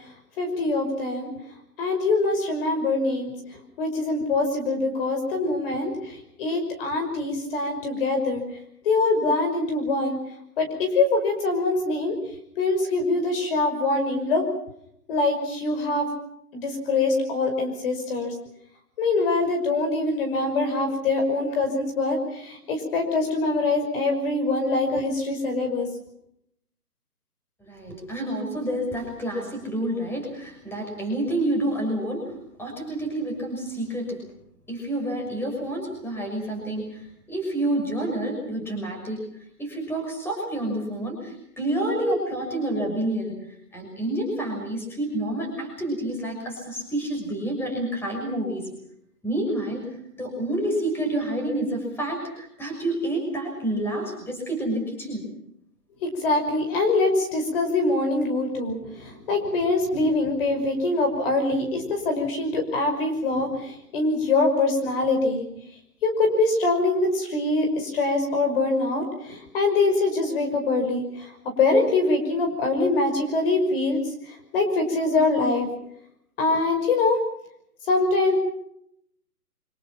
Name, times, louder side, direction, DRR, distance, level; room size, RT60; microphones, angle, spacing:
voice 1, 0.4-1.3 1.8-3.3 3.8-8.4 8.8-10.2 10.6-12.2 12.6-14.4 15.1-16.1 16.5-18.3 19.0-25.9 56.0-65.5 66.0-71.3 71.6-74.0 74.5-75.7 76.4-77.2 77.9-78.4, left 3 dB, 35° left, 4 dB, 5.7 m, -24 dB
voice 2, 27.6-34.2 34.7-39.2 39.6-43.4 43.7-48.7 49.2-55.3, right 1 dB, 5° left, 2 dB, 6.2 m, -29 dB
26.5 x 25.5 x 5.9 m, 0.73 s
hypercardioid pair, 145°, 46 cm